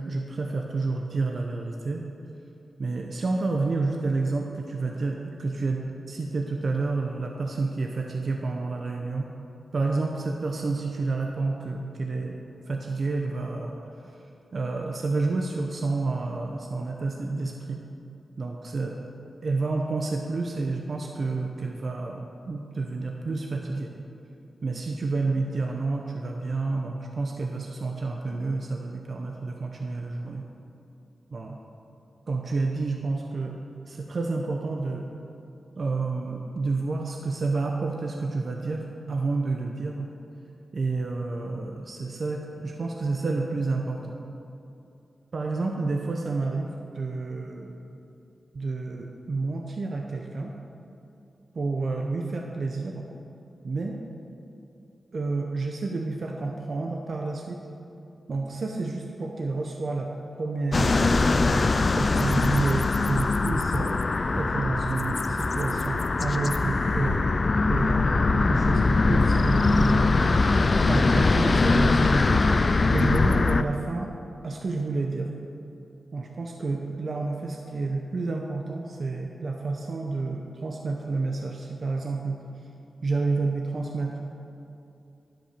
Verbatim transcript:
Je préfère toujours dire la vérité. Mais si on va revenir juste à l'exemple que tu vas dire, que tu as cité tout à l'heure, la personne qui est fatiguée pendant la réunion. Par exemple, cette personne, si tu la réponds que, qu'elle est fatiguée, elle va, euh, ça va jouer sur son, euh, son état d'esprit. Donc, elle va en penser plus et je pense que, qu'elle va devenir plus fatiguée. Mais si tu vas lui dire non, tu vas bien, donc je pense qu'elle va se sentir un peu mieux et ça va lui permettre de continuer la journée. Voilà. Comme tu as dit, je pense que c'est très important de, euh, de voir ce que ça va apporter, ce que tu vas dire, avant de le dire. Et euh, c'est ça, je pense que c'est ça le plus important. Par exemple, des fois, ça m'arrive de, de mentir à quelqu'un pour euh, lui faire plaisir, mais euh, j'essaie de lui faire comprendre par la suite. Donc ça, c'est juste pour qu'il reçoive la première à ce que je voulais dire. Donc, je pense que là, en effet, ce qui est le plus important, c'est la façon de transmettre le message. Si par exemple, j'arrive à lui transmettre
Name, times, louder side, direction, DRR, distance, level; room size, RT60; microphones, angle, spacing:
voice 1, 0.0-2.1 2.8-9.3 9.7-12.4 12.7-13.8 14.5-17.8 18.4-19.0 19.4-23.9 24.6-30.4 31.3-31.6 32.3-33.6 33.9-35.0 35.8-40.1 40.7-44.2 45.3-48.0 48.5-50.6 51.5-53.0 53.6-54.0 55.1-57.6 58.3-60.1 60.4-64.0 64.3-70.2 70.4-72.5 72.9-74.1 74.4-75.3 76.1-82.4 83.0-84.2, right 3 dB, 60° right, 1 dB, 0.8 m, -29 dB
sound 1, 60.7-73.6, left 3 dB, 50° left, 0.4 m, -22 dB
10.5 x 5.3 x 6.7 m, 2.8 s
cardioid pair, 50°, 0 cm